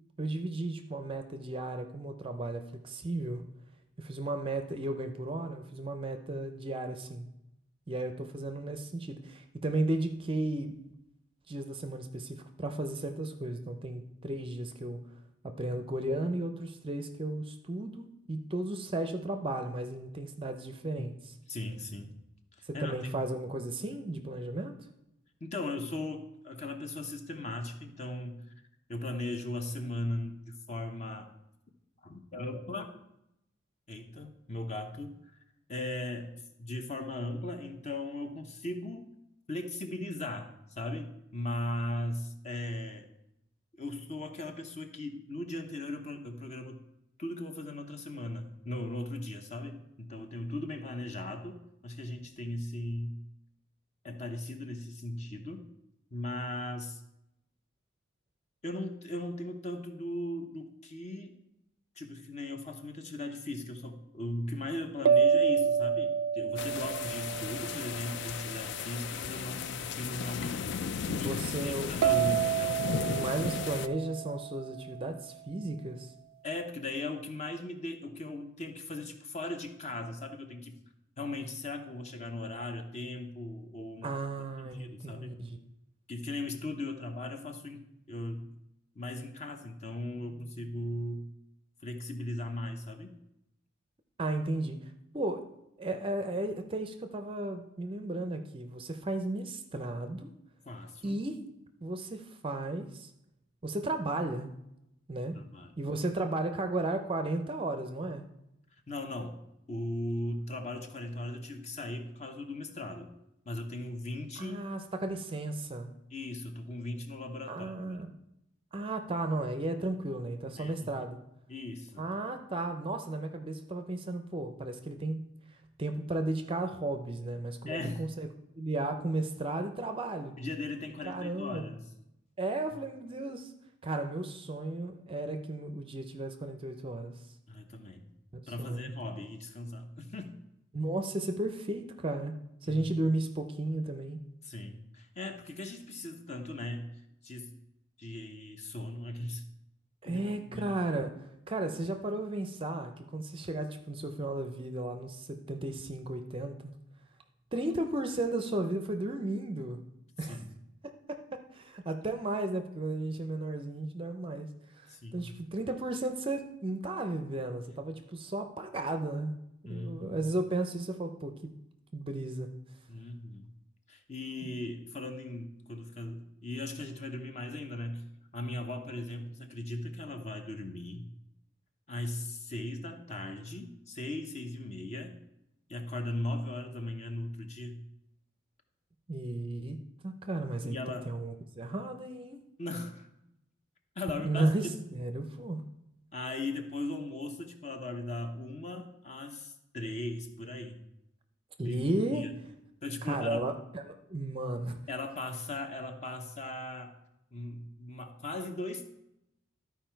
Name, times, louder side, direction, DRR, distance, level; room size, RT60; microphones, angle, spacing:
voice 1, 0.2-3.5 4.0-7.3 7.9-10.7 11.5-15.0 15.4-21.3 22.7-24.8 71.1-72.0 73.1-76.1 84.0-85.6 94.2-95.5 95.8-100.3 101.0-101.5 101.8-103.1 103.6-104.5 105.1-105.4 105.8-108.2 114.4-115.9 117.5-118.1 118.7-121.2 122.0-125.2 125.8-128.3 128.6-130.3 131.1-131.6 132.4-133.5 133.8-137.1 138.6-138.9 140.7-142.3 142.6-144.2 150.0-156.7 157.5-159.8 160.2-160.4 160.8-164.5 164.7-169.3 169.6-171.5 171.9-172.5 189.1-189.8 190.0-190.8 191.1-192.4 194.2-195.6 201.6-202.3 203.0-204.8, right 2 dB, 25° right, 7 dB, 0.5 m, -34 dB
voice 2, 21.5-22.2 22.6-23.2 25.4-28.4 28.9-31.3 32.0-32.9 33.9-35.1 35.7-39.1 39.5-43.1 43.7-46.8 47.2-53.2 54.0-55.6 56.1-57.0 58.6-61.3 62.0-70.8 71.2-71.3 71.6-72.8 73.2-73.3 76.4-80.8 81.2-84.1 84.6-85.3 86.1-88.5 89.0-91.3 91.8-93.1 100.6-101.2 105.4-105.7 108.9-109.4 109.7-113.1 113.5-114.7 116.1-118.0 120.6-120.9 121.5-122.0 127.7-128.0 130.4-131.9 137.5-138.0 138.5-140.4 142.7-142.9 144.4-146.9 147.2-147.6 148.0-149.4 150.0-150.7 160.2-160.5 164.9-165.3 169.6-170.2 172.9-173.5 173.9-178.0 178.3-181.1 181.9-185.1 185.7-187.9 190.6-191.1 192.6-193.1 194.0-194.7 196.1-200.8 201.6-201.8 202.1-202.3 202.8-203.4 204.9-206.9 207.3-209.0, left 2 dB, 30° left, 6 dB, 0.7 m, -38 dB
sound 1, 65.0-68.6 72.0-75.0, right 8 dB, 80° right, 0.3 m, -29 dB
burza loud and clear, 66.6-73.9, left 7 dB, 55° left, 0.3 m, -36 dB
12.5 x 4.6 x 4.5 m, 0.83 s
head